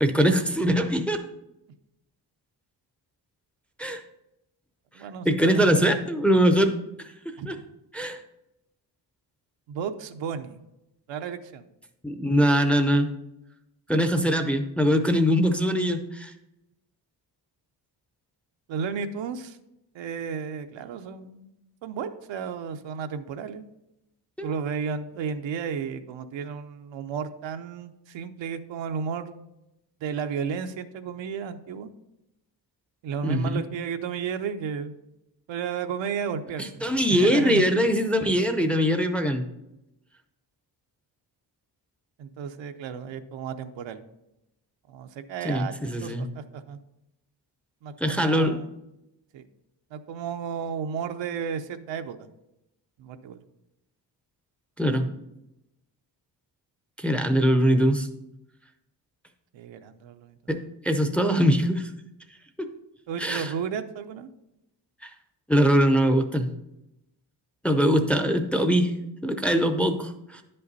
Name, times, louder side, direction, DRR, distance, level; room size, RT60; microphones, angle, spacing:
voice 1, 0.0-1.3 3.8-4.0 5.2-6.7 7.0-7.6 7.9-8.2 12.0-13.1 13.9-16.3 24.4-24.5 33.2-33.6 36.6-39.5 45.4-46.2 48.0-48.6 54.8-55.0 57.0-58.1 60.5-61.9 62.6-62.7 63.2-63.5 65.0-65.1 65.5-66.5 67.6-68.9 69.2-70.4, equal, 5° left, 7 dB, 0.5 m, -22 dB
voice 2, 4.9-6.0 7.4-7.6 9.7-10.6 11.1-11.7 18.7-19.6 19.9-21.5 21.8-23.7 24.4-29.4 30.0-31.9 33.0-34.9 35.5-37.6 42.2-44.0 44.9-46.8 47.8-48.7 49.3-49.4 49.9-52.3 53.0-53.4 59.5-60.4 63.1-64.3, right 6 dB, 90° right, 8 dB, 0.7 m, -33 dB
10.0 x 5.5 x 4.0 m, 0.89 s
cardioid pair, 140°, 43 cm